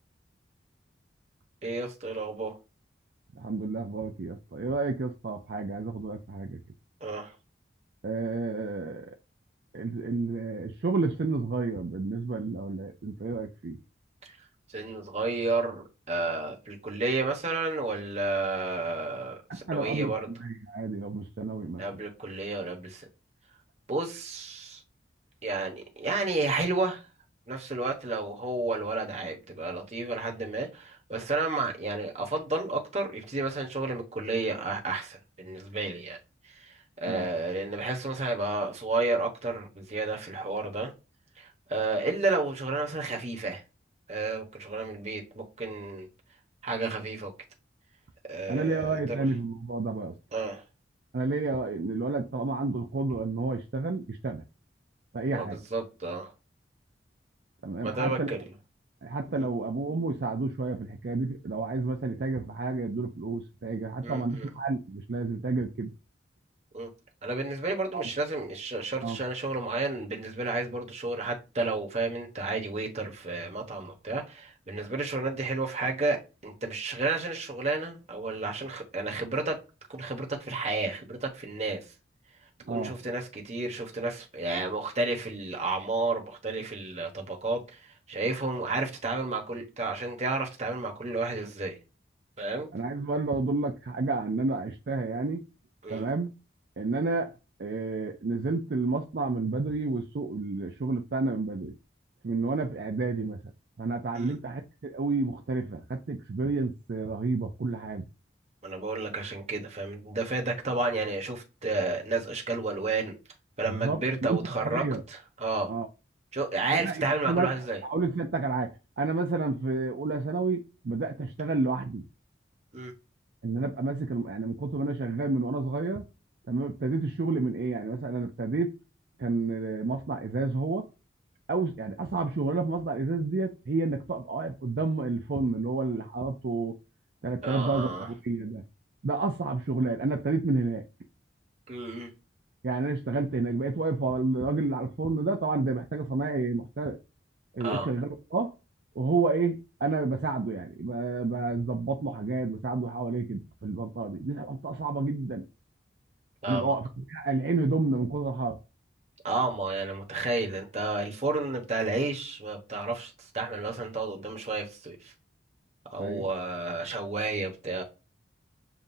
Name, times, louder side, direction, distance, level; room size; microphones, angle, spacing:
voice 1, 1.6-2.6 7.0-7.3 14.2-14.4 14.7-20.3 21.8-23.0 23.9-24.8 25.4-27.1 27.5-36.2 36.4-40.9 41.4-43.6 44.1-46.1 46.6-47.3 48.2-49.2 50.3-50.6 55.3-56.3 57.8-58.4 59.3-59.5 64.0-64.5 66.7-66.9 67.2-79.6 79.9-81.9 82.7-91.8 92.4-92.7 95.8-96.0 104.1-104.4 108.6-113.2 113.6-115.7 116.3-117.8 122.7-122.9 137.4-138.1 141.7-142.1 147.6-147.9 156.4-156.7 159.2-165.1 165.9-167.8, right 3 dB, 35° right, 1.0 m, -31 dB
voice 2, 3.4-6.6 8.0-9.2 9.7-13.8 19.5-20.1 20.4-21.8 37.1-37.3 48.5-50.2 51.1-54.4 55.1-55.6 57.6-58.3 59.0-65.9 67.9-68.1 69.0-69.2 82.7-82.9 92.7-95.4 95.9-96.3 96.8-97.3 97.6-101.7 102.2-103.4 103.8-108.0 113.7-115.0 115.7-115.9 116.7-117.5 117.8-122.0 123.4-126.0 126.5-128.7 129.2-130.9 131.5-136.8 137.2-138.6 139.0-140.8 142.6-147.0 147.5-148.5 149.0-155.4 156.5-158.6 166.0-166.3, right 3 dB, 60° right, 0.4 m, -30 dB
7.1 x 2.5 x 2.7 m
head